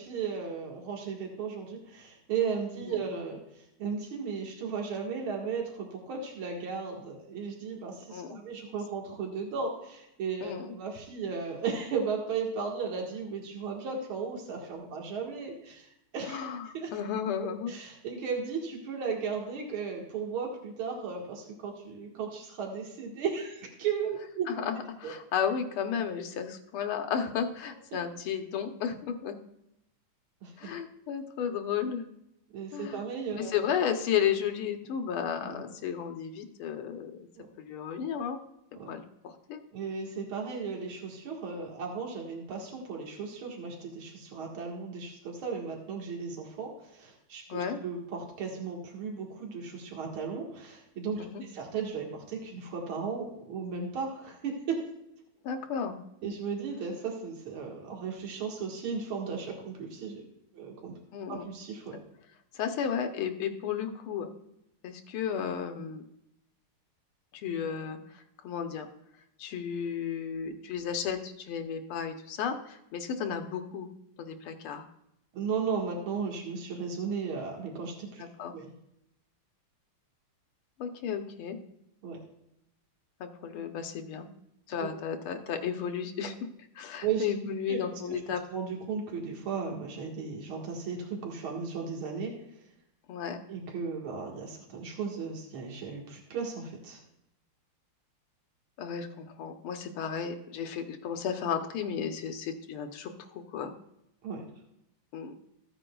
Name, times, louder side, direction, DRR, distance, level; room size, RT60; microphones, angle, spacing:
voice 1, 0.0-15.9 16.1-16.5 16.7-16.9 17.4-24.5 25.0-25.1 30.4-30.5 32.5-33.7 35.4-35.6 37.4-37.5 38.7-38.9 39.7-54.9 56.2-60.2 60.5-61.0 61.3-62.0 75.3-78.2 78.5-78.7 82.0-82.2 84.8-84.9 87.0-87.3 87.7-87.8 88.1-88.2 88.5-92.4 93.5-97.0 104.2-104.5, right 5 dB, 75° right, 0 dB, 2.4 m, -35 dB
voice 2, 8.1-8.4 10.4-10.7 16.3-17.7 24.5-29.4 30.6-32.1 32.7-33.0 33.3-37.3 37.6-38.4 38.9-39.6 47.5-47.8 51.2-51.4 55.4-56.0 61.1-61.5 62.5-64.3 64.8-66.0 67.3-68.0 68.4-68.9 69.4-73.9 74.2-74.8 78.2-78.5 80.8-81.6 83.2-84.3 84.7-86.5 86.7-88.4 93.1-93.4 98.8-103.7 105.1-105.3, left 7 dB, 80° left, 6 dB, 1.7 m, -33 dB
15.0 x 8.9 x 2.3 m, 0.81 s
omnidirectional pair, 2.4 m